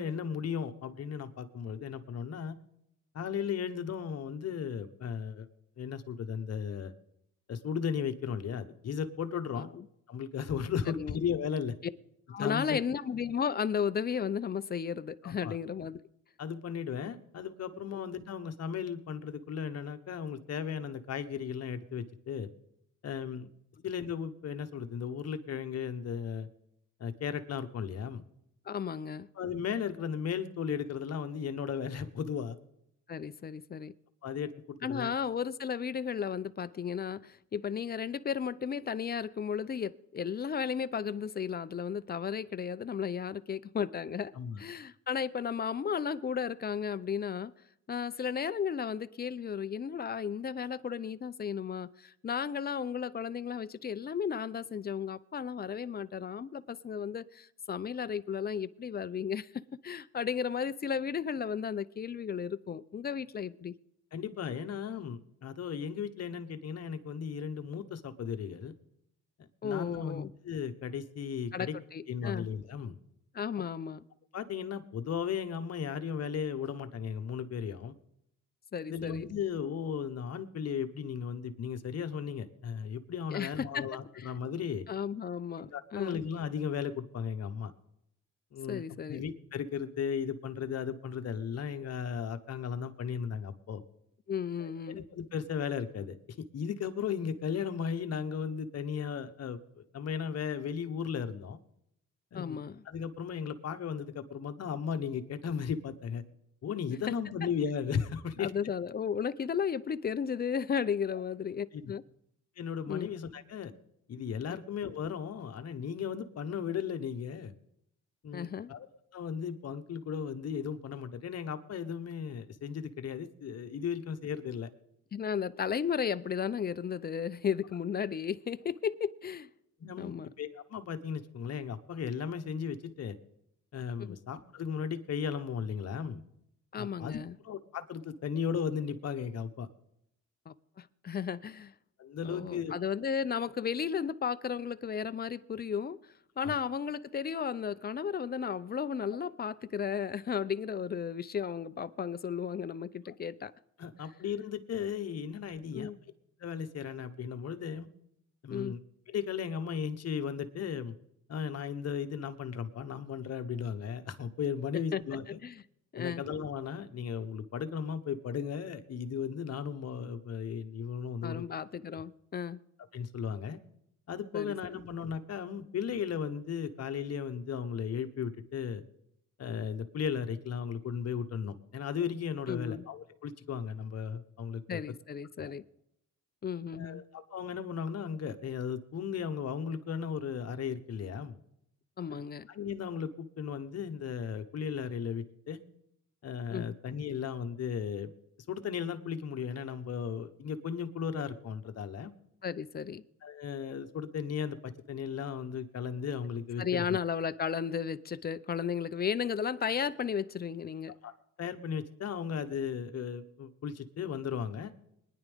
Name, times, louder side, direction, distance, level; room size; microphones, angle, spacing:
voice 1, 0.0-2.6 3.1-5.5 5.8-6.9 7.5-9.7 10.1-11.7 12.4-12.8 15.2-15.6 16.4-22.5 23.0-23.5 23.8-26.5 27.0-28.2 29.4-32.6 34.2-35.1 44.3-44.6 64.1-68.7 69.6-71.8 72.1-73.0 74.3-78.0 78.9-84.9 85.6-87.7 88.5-88.8 89.1-93.8 94.6-101.6 102.3-106.2 106.6-108.5 111.1-111.2 111.7-111.9 112.6-113.7 114.1-117.5 118.2-118.9 119.1-124.7 129.8-133.2 133.7-136.2 136.8-137.2 137.4-139.7 142.0-142.7 146.4-146.6 153.8-155.9 156.4-157.9 158.4-158.8 159.1-160.9 161.3-165.4 165.9-171.4 171.9-172.0 172.9-173.6 174.1-178.8 179.4-184.8 185.4-185.5 186.7-191.4 192.1-192.2 192.5-195.6 196.2-198.1 198.5-202.1 203.2-207.0 211.0-211.1 211.4-214.7, left 7 dB, 55° left, 1.1 m, -36 dB
voice 2, 12.3-16.0 28.7-29.3 33.1-33.9 34.8-44.3 44.6-47.5 47.9-63.7 69.6-70.3 71.5-72.5 73.3-74.0 78.7-79.3 83.3-83.9 84.1-84.3 84.9-86.2 88.7-89.2 94.3-95.0 102.3-102.8 108.4-112.0 112.9-113.1 114.5-114.6 118.3-118.7 125.1-129.5 130.0-130.3 134.0-134.2 136.7-137.4 140.5-141.7 142.2-146.0 146.4-153.5 155.7-156.0 158.5-158.8 164.9-165.0 165.4-165.6 165.9-166.2 171.2-172.6 174.3-174.5 182.5-182.8 184.7-185.6 186.4-187.0 192.0-192.5 196.5-196.8 202.4-203.0 206.6-210.9, left 7 dB, 30° left, 0.6 m, -34 dB
22.0 x 10.5 x 3.6 m
cardioid pair, 90°, 30 cm